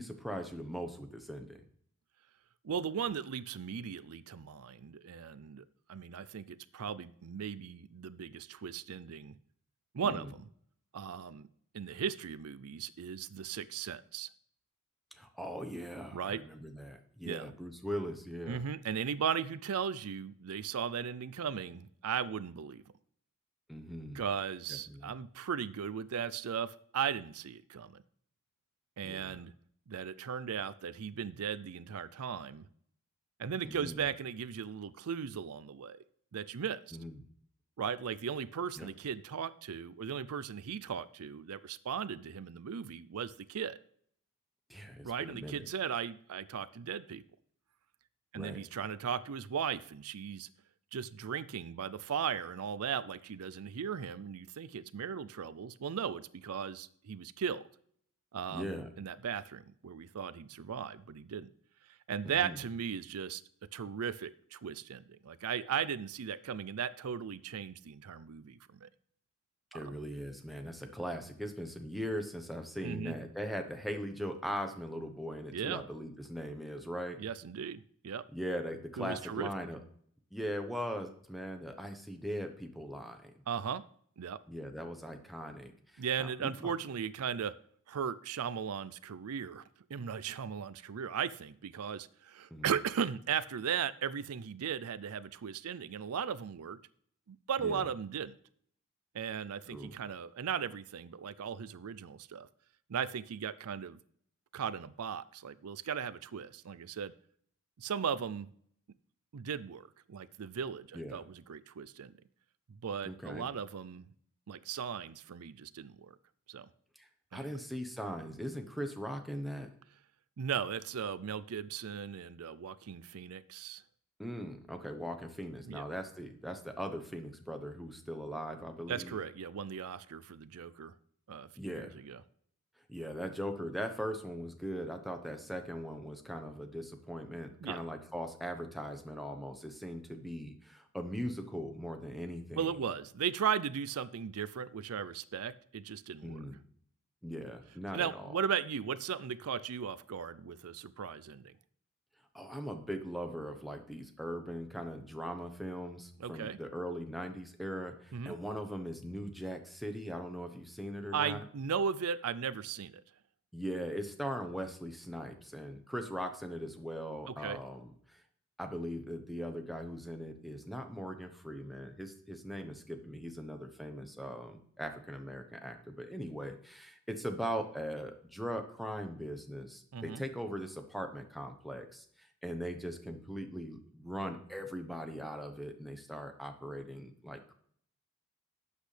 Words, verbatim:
surprised you the most with this ending? Well, the one that leaps immediately to mind, and I mean, I think it's probably maybe the biggest twist ending, one of Mm. them, um, in the history of movies, is The Sixth Sense, Oh, yeah, I right? remember that. Yeah, Yeah. Bruce Willis, yeah. hmm And anybody who tells you they saw that ending coming, I wouldn't believe them Mhm. because Definitely. I'm pretty good with that stuff. I didn't see it coming. Yeah. And that it turned out that he'd been dead the entire time. And then it goes Mhm. back and it gives you the little clues along the way that you missed, Mhm. right? Like the only person the Yep. kid talked to, or the only person he talked to that responded to him in the movie was the kid, Yeah, it's right? been a And the kid minute. said, I, I talk to dead people. And then Right. he's trying to talk to his wife, and she's just drinking by the fire and all that, like she doesn't hear him. And you think it's marital troubles. Well, no, it's because he was killed um, Yeah. in that bathroom where we thought he'd survive, but he didn't. And that to Mhm. me is just a terrific twist ending. Like I, I didn't see that coming, and that totally changed the entire movie for me. It Um, really is, man. That's a classic. It's been some years since I've seen hmm that. They had the Haley Joe Osment little boy in it too, I Yeah. believe his name is, right? Yes, indeed. Yep. Yeah, like the It was classic line terrific. of, yeah, it was, man, the I see dead people line. Uh huh. Yep. Yeah, that was iconic. Yeah, and Now, it, we talk, unfortunately, it kind of hurt Shyamalan's career, M. Night Shyamalan's career, I think, because mhm, after that, everything he did had to have a twist ending, and a lot of them worked, but a lot yeah, of them didn't. And I think he true. kind of, and not everything, but like all his original stuff. And I think he got kind of caught in a box, like, well, it's got to have a twist. Like I said, some of them did work, like The Village, I Yeah, thought was a great twist ending, but a okay. lot of them, like Signs, for me, just didn't work. So. I didn't see Signs. Isn't Chris Rock in that? No, that's, uh, Mel Gibson and, uh, Joaquin Phoenix. Mm, okay, Walking Phoenix. Yeah, Now that's the that's the other Phoenix brother who's still alive, I that's believe. correct. Yeah, won the Oscar for The Joker, uh, a few Yeah, years ago. yeah, that Joker, that first one was good. I thought that second one was kind of a disappointment, kind Yeah. of like false advertisement almost. It seemed to be a musical more than Well, it anything. was. They tried to do something different, which I respect. It just didn't work. Mm, yeah, So not at now, what all. about you? What's something that caught you off guard with a surprise ending? Oh, I'm a big lover of like these urban kind of drama films from Okay. the early nineties era. And Mhm. one of them is New Jack City. I don't know if you've seen it or I not. know of it. I've never seen it. Yeah, it's starring Wesley Snipes and Chris Rock's in it as well. Okay. Um, I believe that the other guy who's in it is not Morgan Freeman. His his name is skipping me. He's another famous um, African American actor. But anyway, it's about a drug crime business. They Mhm. take over this apartment complex and they just completely run everybody out of it and they start operating like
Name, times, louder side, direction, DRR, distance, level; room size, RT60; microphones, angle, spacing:
voice 1, 0.0-1.6 10.0-10.3 15.1-18.6 23.7-24.2 24.7-25.1 29.0-29.4 33.6-34.0 36.9-37.2 38.8-38.9 44.7-45.7 48.3-48.6 58.5-58.9 62.2-62.6 69.7-77.2 78.3-79.8 80.3-83.3 84.5-86.7 92.5-92.7 97.6-97.9 99.7-99.9 110.9-111.2 113.0-113.5 117.0-119.7 124.2-129.2 131.6-131.9 132.9-142.6 146.2-146.6 147.2-148.3 152.3-161.4 163.5-168.2 168.6-187.5, equal, ahead, 4 dB, 1.0 m, -40 dB
voice 2, 2.6-9.3 9.9-10.5 10.9-11.5 11.7-14.3 16.1-16.4 17.2-17.5 18.5-22.8 24.1-28.0 29.0-29.5 29.9-32.7 33.4-36.0 36.3-37.0 37.8-43.8 45.0-47.2 48.3-50.5 50.9-57.6 58.3-61.5 62.1-63.4 63.7-68.9 69.7-69.8 72.8-73.1 75.5-75.8 77.2-78.2 79.0-79.5 83.5-83.8 84.2-84.4 86.0-87.5 87.9-89.6 89.9-96.8 97.3-98.4 99.1-102.5 102.9-104.0 104.5-107.1 107.8-108.5 109.3-112.2 112.7-114.1 114.5-116.2 116.5-116.7 117.3-117.5 120.4-123.8 125.6-125.8 128.9-130.9 131.3-132.2 137.6-137.8 142.6-146.4 147.9-151.5 156.2-156.6 158.1-158.3 161.1-163.0 167.3-167.6 179.9-180.2, right 7 dB, 85° right, 16 dB, 0.5 m, -37 dB
12.0 x 8.2 x 3.3 m, 0.62 s
head